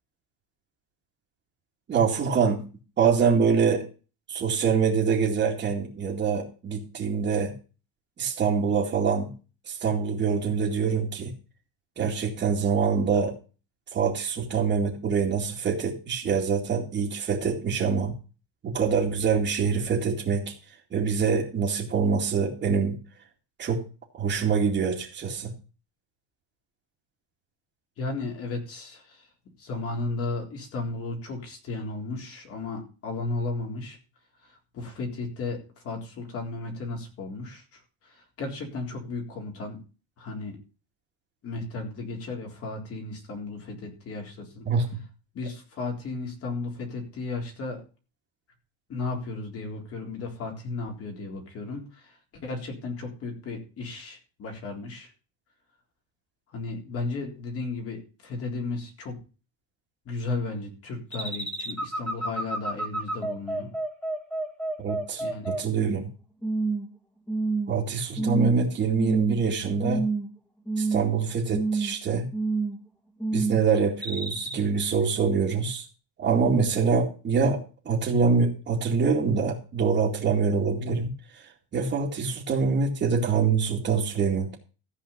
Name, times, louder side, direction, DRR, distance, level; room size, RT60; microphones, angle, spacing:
voice 1, 1.9-2.6 3.0-3.9 4.3-7.5 8.2-9.3 9.7-11.3 12.0-13.4 13.9-18.1 18.6-20.5 20.9-23.0 23.6-23.8 24.1-25.5 44.7-44.9 64.8-66.1 67.7-70.0 70.8-72.3 73.3-75.9 76.2-84.5, right 5 dB, 25° right, -5 dB, 2.3 m, -25 dB
voice 2, 28.0-29.3 29.6-34.0 34.4-39.8 40.2-40.6 41.4-44.7 45.3-47.8 48.9-55.1 56.5-59.2 60.1-63.7 65.2-65.5 68.2-68.3, left 3 dB, 35° left, 1 dB, 4.0 m, -34 dB
sound 1, 61.1-66.1 66.4-66.9 67.3-67.8 68.2-68.6 68.9-69.5 69.8-70.3 70.7-71.2 71.5-72.0 72.3-72.8 73.2-73.7 74.0-74.5, right 3 dB, 5° left, 1.3 m, -29 dB
14.5 x 5.0 x 8.5 m, 0.35 s
cardioid pair, 160°, 39 cm